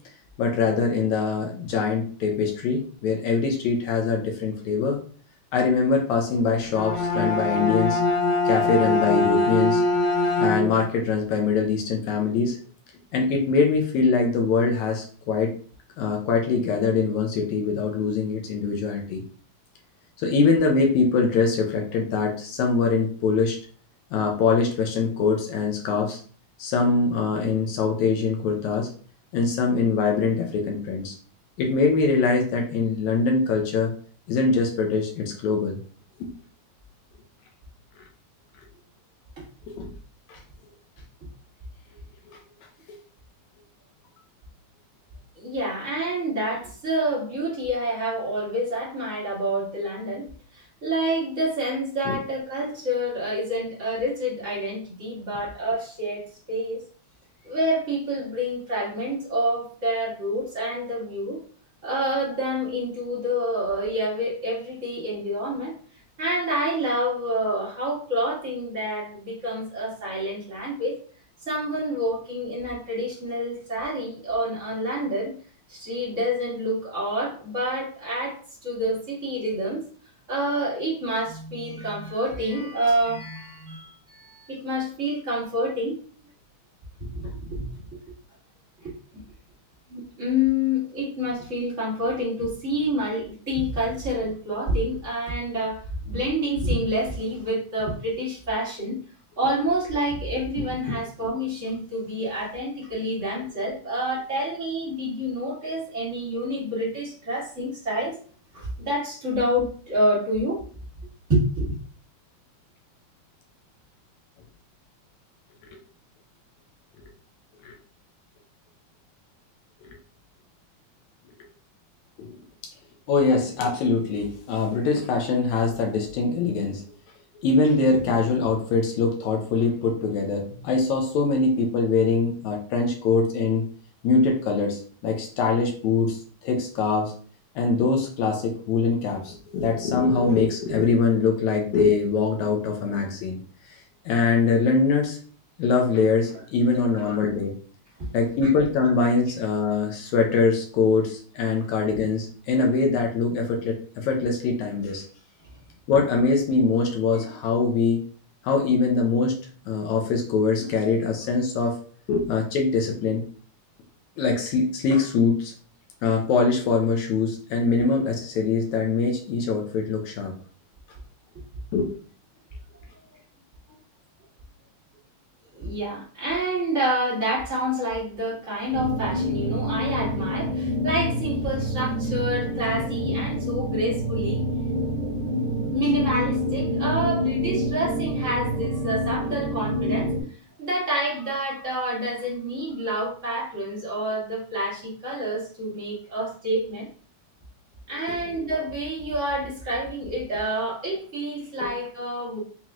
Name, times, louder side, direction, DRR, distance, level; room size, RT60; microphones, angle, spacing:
voice 1, 0.4-5.0 5.5-8.0 8.5-9.8 10.4-12.6 13.1-15.5 16.0-19.2 20.2-23.6 24.1-26.2 26.6-28.9 29.3-31.2 31.6-33.9 34.3-35.8 39.7-39.9 40.3-40.4 52.1-52.2 117.6-117.7 119.8-119.9 122.2-122.4 123.1-126.8 127.4-133.7 134.0-137.1 137.6-143.4 144.1-145.2 145.6-147.5 148.1-155.1 155.9-158.0 158.4-159.4 159.7-161.8 162.1-163.2 164.2-165.5 166.0-170.3 171.7-171.9 189.3-189.4 198.2-198.3 201.6-201.7, left 4 dB, 80° left, 1 dB, 2.0 m, -23 dB
Bowed string instrument, 6.6-10.9, left 2 dB, 55° left, 1.6 m, -23 dB
voice 2, 45.4-50.3 50.5-56.8 57.4-61.4 61.8-65.7 66.2-71.0 71.5-75.3 75.7-79.8 80.3-86.0 87.0-87.6 88.8-88.9 89.9-99.0 99.4-108.2 108.5-110.6 111.3-111.7 146.9-147.2 175.5-184.5 185.7-190.1 190.6-196.9 197.9-202.4, equal, 35° right, -6 dB, 1.4 m, -28 dB
sound 1, 178.7-190.2, left 1 dB, 75° right, 2.1 m, -27 dB
5.6 x 2.9 x 2.4 m, 0.43 s
omnidirectional pair, 3.3 m